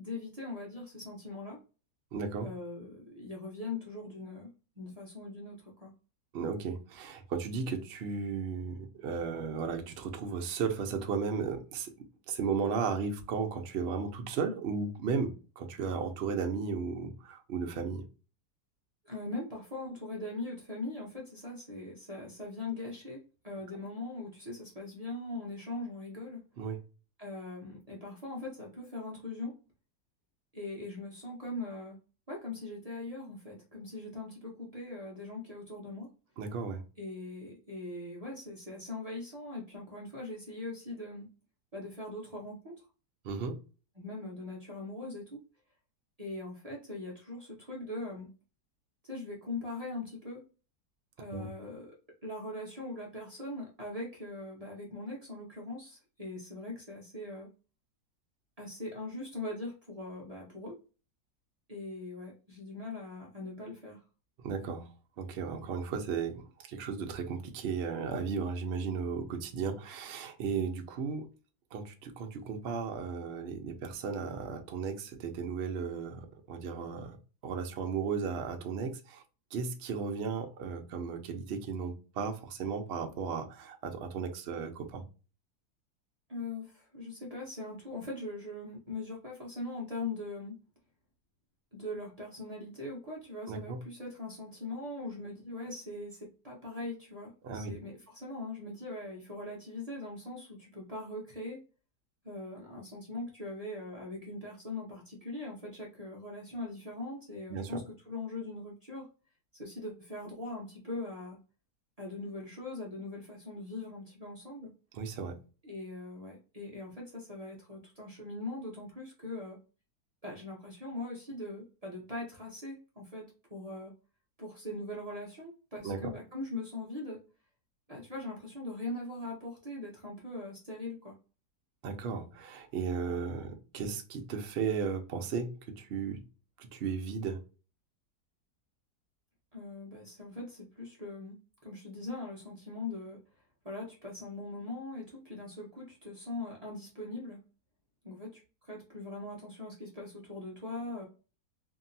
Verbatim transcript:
d'éviter, on va dire, ces sentiments-là, D'accord. heu, ils reviennent toujours d'une, d'une façon ou d'une autre, quoi. N OK. Quand tu dis que tu, heu, voilà, que tu te retrouves seule face à toi-même, heu, ces ces moments-là arrivent quand? Quand tu es vraiment toute seule ou même quand tu es entourée d'amis ou ou de famille? Heu, même parfois entourée d'amis ou de famille, en fait, c'est ça, c'est ça ça vient gâcher, heu, des moments où, tu sais, ça se passe bien, on échange, on rigole, Oui. hem et parfois, en fait, ça peut faire intrusion et et je me sens comme, heu, ouais, comme si j'étais ailleurs, en fait, comme si j'étais un petit peu coupée, heu, des gens qu'il y a autour de moi D'accord, ouais. et et ouais, c'est c'est assez envahissant et puis, encore une fois, j'ai essayé aussi de, bah, de faire d'autres rencontres, Mmh mh. même de nature amoureuse et tout et en fait, il y a toujours ce truc de, hem, tu sais, je vais comparer un petit peu, Ouais. heu, la relation ou la personne avec, heu, bah, avec mon ex, en l'occurrence et c'est vrai que c'est assez, heu, assez injuste, on va dire, pour, heu, bah, pour eux et ouais, j'ai du mal à à ne pas le faire. D'accord. OK, ouais, encore une fois, c'est quelque chose de très compliqué, heu, à vivre, hein, j'imagine au au quotidien et du coup, quand tu te quand tu compares, heu, les les personnes à à ton ex, tes tes nouvelles, heu, on va dire, heu, relations amoureuses à à ton ex, qu'est-ce qui revient, heu, comme qualité qu'ils n'ont pas forcément par rapport à à ton à ton ex, heu, copain? Heu, je sais pas, c'est un tout. En fait, je je mesure pas forcément en termes de de leur personnalité ou quoi, tu vois? Ça va D'accord. plus être un sentiment où je me dis: «Ouais, c'est c'est pas pareil», tu vois? Ah oui. C'est mais forcément, hein, je me dis: «Ouais, il faut relativiser dans le sens où tu peux pas recréer, heu, un sentiment que tu avais, heu, avec une personne en particulier». En fait, chaque, heu, relation est différente et heu, Bien je sûr. pense que tout l'enjeu d'une rupture, c'est aussi de faire droit un petit peu à à de nouvelles choses, à de nouvelles façons de vivre un petit peu ensemble Oui, c'est vrai. et heu, ouais et et en fait, ça, ça va être tout un cheminement, d'autant plus que, heu, bah, j'ai l'impression moi aussi de, bah, de pas être assez en fait pour, heu, pour ces nouvelles relations parce que, D'accord. bah, comme je me sens vide, bah, tu vois, j'ai l'impression de rien avoir à apporter, d'être un peu, heu, stérile, quoi. D'accord et heu, qu'est-ce qui te fait, heu, penser que tu que tu es vide? Heu, bah, c'est en fait, c'est plus le, mmh, comme je te disais, hein, le sentiment de, voilà, tu passes un bon moment et tout, puis d'un seul coup, tu te sens, heu, indisponible. Donc en fait, tu prêtes plus vraiment attention à ce qui se passe autour de toi,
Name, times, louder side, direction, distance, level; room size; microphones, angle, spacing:
voice 1, 0.0-1.6 2.4-5.9 19.0-26.4 27.2-29.6 30.5-32.0 32.3-36.1 37.0-41.3 41.7-42.8 43.9-45.4 46.2-48.3 49.0-50.4 51.2-51.9 52.2-57.5 58.6-60.8 61.7-64.0 86.3-90.6 91.7-101.6 102.2-109.1 109.6-111.4 112.0-114.7 115.6-119.6 120.2-123.9 124.4-127.2 127.9-131.2 139.5-141.4 141.6-143.2 143.6-147.4 148.0-151.0, left 2 dB, 40° right, 0.5 m, -41 dB
voice 2, 2.1-2.5 6.3-11.9 12.3-18.0 26.6-26.8 36.4-36.8 43.2-43.6 51.3-51.5 64.4-64.9 65.2-71.3 71.7-77.2 77.4-79.2 79.5-85.0 93.5-93.8 97.4-97.7 107.5-107.8 114.9-115.4 125.8-126.1 131.8-136.2 136.6-137.4, right 5 dB, 85° right, 0.5 m, -35 dB
2.8 x 2.7 x 2.6 m
omnidirectional pair, 1.7 m